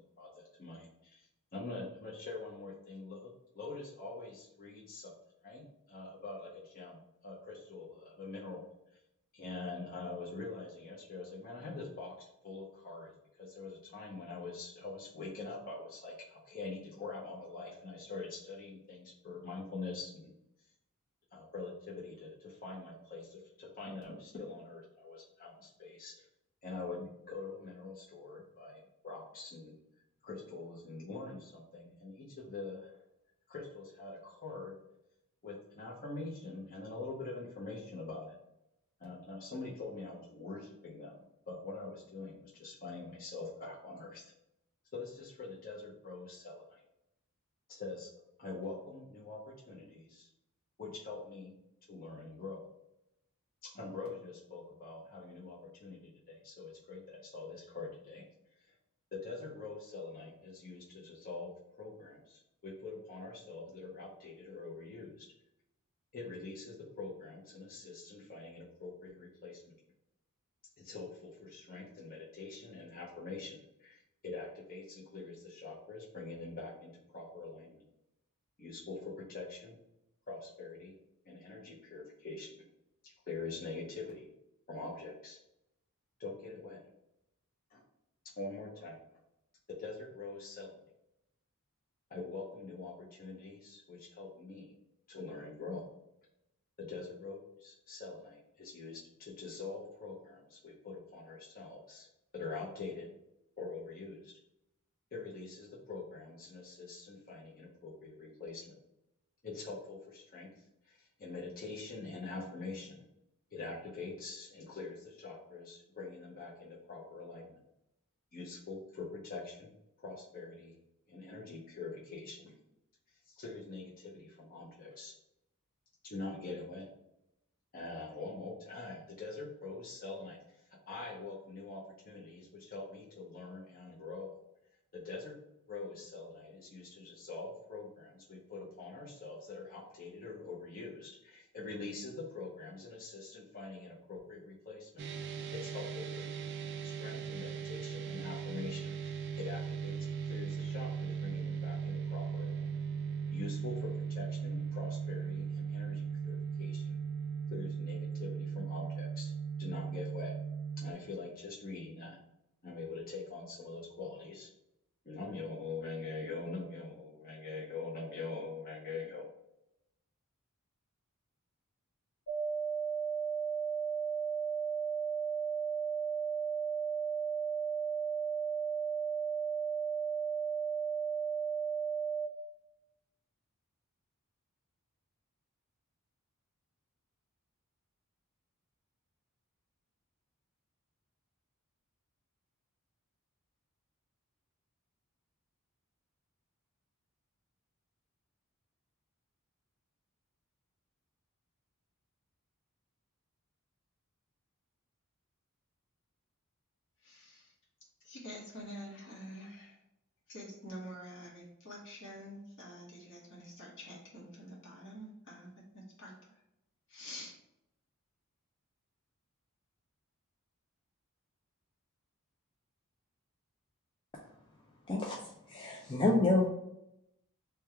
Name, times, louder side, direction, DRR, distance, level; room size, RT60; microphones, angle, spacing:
voice 1, 0.2-1.3 1.5-5.1 5.4-8.6 9.3-13.1 13.4-20.3 21.3-26.1 26.6-29.8 30.2-32.9 33.5-34.7 35.4-38.4 39.0-44.3 44.9-46.6 47.7-48.1 48.4-50.3 50.8-51.5 51.9-52.6 53.7-58.3 58.7-58.8 59.1-61.5 61.8-65.2 66.1-69.7 70.8-77.8 78.6-79.8 80.3-80.9 81.2-82.5 83.0-84.3 84.7-85.4 86.2-86.8 87.7-87.8 88.4-89.0 89.7-90.8 92.1-94.8 95.1-95.9 96.8-102.1 102.3-103.2 103.6-104.4 105.1-108.8 109.4-110.5 110.8-113.1 113.5-117.6 118.3-120.8 121.1-122.5 123.3-125.1 126.0-126.9 127.7-130.4 130.9-134.4 134.9-135.4 135.7-145.1 145.5-146.3 146.8-152.8 153.3-157.0 157.5-159.3 159.6-160.3 160.8-162.2 162.6-164.5 165.0-169.3, left 3 dB, 40° left, -5 dB, 0.8 m, -44 dB
sound 1, 145.0-160.9, right 6 dB, 50° right, 0.4 m, -38 dB
sound 2, 172.3-182.3, right 7 dB, 80° left, 1.2 m, -34 dB
voice 2, 207.0-207.5 208.0-209.7 210.3-216.1 216.9-217.3, equal, 60° left, -4 dB, 1.3 m, -48 dB
voice 3, 225.5-226.5, left 2 dB, 25° left, -2 dB, 0.4 m, -28 dB
3.3 x 2.3 x 4.3 m, 0.83 s
head